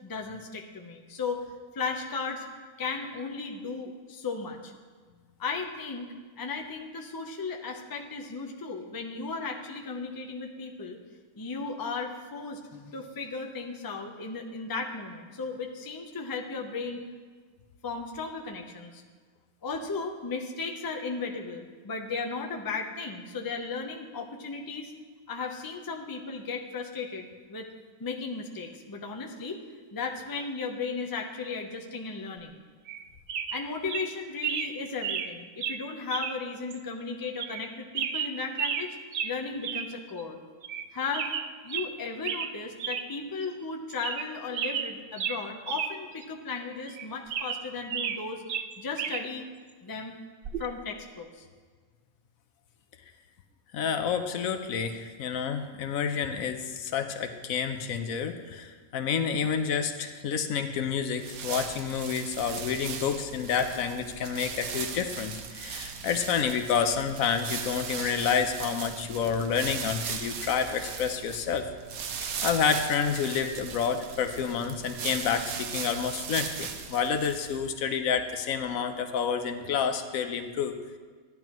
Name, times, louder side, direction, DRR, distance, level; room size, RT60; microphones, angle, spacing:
voice 1, 0.0-1.4 1.7-2.4 2.8-4.7 5.4-11.0 11.4-17.0 17.8-19.0 19.6-24.9 25.3-27.7 28.0-29.6 29.9-32.6 33.5-39.0 39.2-40.4 40.9-41.3 41.6-48.4 48.8-49.4 49.8-50.2 50.6-51.5, left 4 dB, 20° left, 2 dB, 0.6 m, -35 dB
sound 1, 32.9-33.0 33.3-33.6 33.9-34.1 34.4-34.7 35.0-35.3 35.6-35.8 36.1-36.4 36.7-36.8 37.4-37.6 37.9-38.9 39.1-39.3 39.6-39.9 40.2-40.3 40.6-40.8 41.1-41.9 42.2-42.5 42.8-43.0 43.4-43.5 43.9-44.3 44.5-45.9 46.2-46.3 46.9-48.2 48.5-49.2 50.4-50.7, right 8 dB, 65° right, 0.5 m, -32 dB
voice 2, 53.7-71.7 72.4-80.7, left 7 dB, 75° left, 7 dB, 1.1 m, -29 dB
sound 2, 61.2-77.7, right 6 dB, 85° right, 1.2 m, -38 dB
14.5 x 10.5 x 3.0 m, 1.5 s
omnidirectional pair, 1.5 m